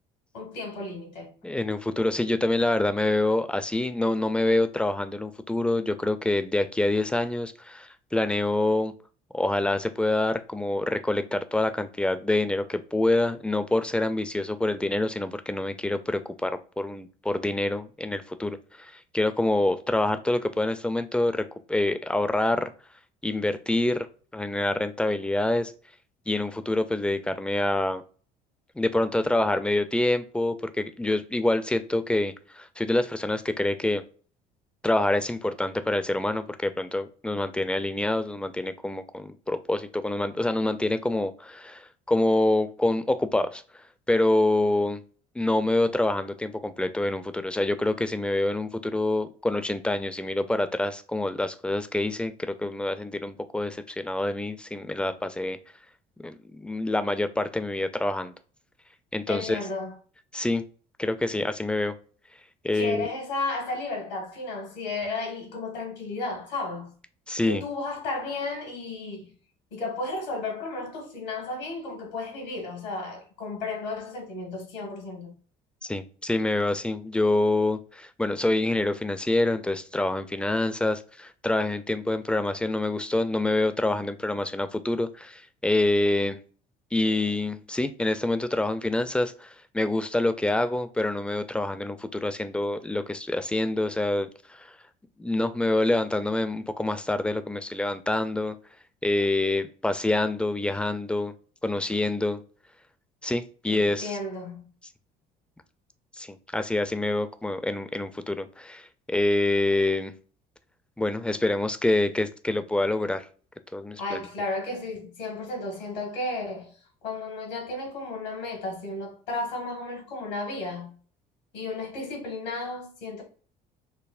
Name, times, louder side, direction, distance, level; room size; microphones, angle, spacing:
voice 1, 0.3-1.3 59.3-59.9 62.7-66.9 67.4-69.3 69.7-75.3 103.7-104.6 114.0-116.7 117.0-120.9 121.5-123.2, left 2 dB, 85° left, 1.6 m, -33 dB
voice 2, 1.4-8.9 9.3-22.7 23.2-24.1 24.3-25.7 26.3-28.0 28.8-34.0 34.8-43.6 44.1-45.0 45.4-55.6 56.2-58.3 59.1-59.6 60.3-60.6 61.0-61.9 62.6-63.1 67.3-67.6 75.8-86.4 86.9-94.7 95.2-98.6 99.0-101.3 101.6-102.4 103.2-104.2 106.2-110.1 111.0-113.3 113.7-114.2, left 2 dB, 5° left, 0.4 m, -26 dB
5.4 x 2.1 x 2.4 m
hypercardioid pair, 65°, 21 cm